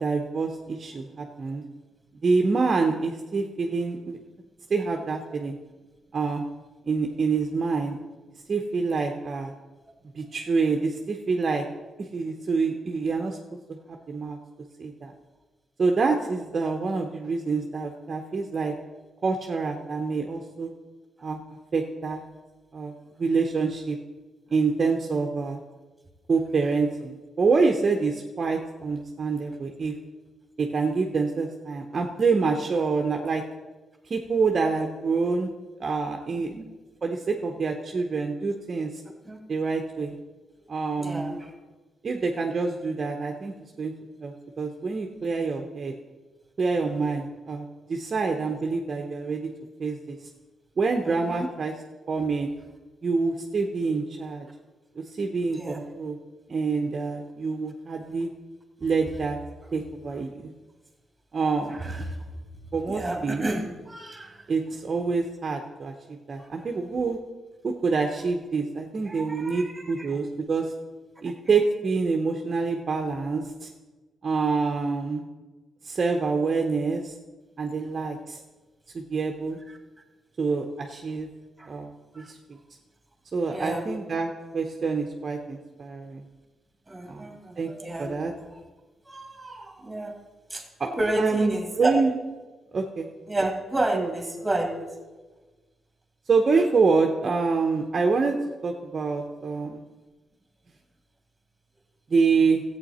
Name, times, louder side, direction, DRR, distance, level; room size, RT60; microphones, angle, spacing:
voice 1, 0.0-1.6 2.2-4.2 4.7-5.5 6.1-6.4 6.9-8.0 8.5-9.5 10.1-11.7 12.0-13.4 13.7-14.4 14.8-15.1 15.8-18.7 19.2-20.7 21.2-21.4 21.7-22.2 22.7-22.9 23.2-24.0 24.5-25.6 26.3-30.0 30.6-33.4 34.0-35.5 35.8-36.5 37.0-39.0 39.5-40.1 40.7-41.3 42.0-43.9 44.2-45.9 46.6-49.5 49.8-50.2 50.8-51.7 52.1-52.5 53.0-54.5 55.0-56.2 56.5-58.3 58.8-59.4 59.7-60.5 61.3-62.1 62.7-63.4 64.5-65.9 66.3-67.2 67.6-70.7 71.2-73.7 74.2-75.2 75.8-77.1 77.6-78.4 78.9-79.6 80.4-81.3 81.7-81.9 82.1-82.4 83.3-86.2 87.1-87.7 88.0-88.3 91.2-92.1 92.7-93.1 93.4-93.5 93.9-94.1 96.3-98.4 98.6-99.8 102.1-102.6, right 4 dB, 40° right, 3 dB, 0.8 m, -26 dB
voice 2, 36.3-36.6 39.2-39.4 41.0-41.5 51.0-51.5 55.5-55.9 61.7-64.5 66.3-66.5 69.1-70.2 78.0-78.1 81.6-81.7 82.1-82.3 83.5-83.9 86.9-88.5 89.1-90.2 90.5-92.0 93.3-95.0, right 1 dB, 10° right, 4 dB, 1.8 m, -31 dB
14.0 x 8.3 x 4.2 m, 1.2 s
cardioid pair, 125°, 0 cm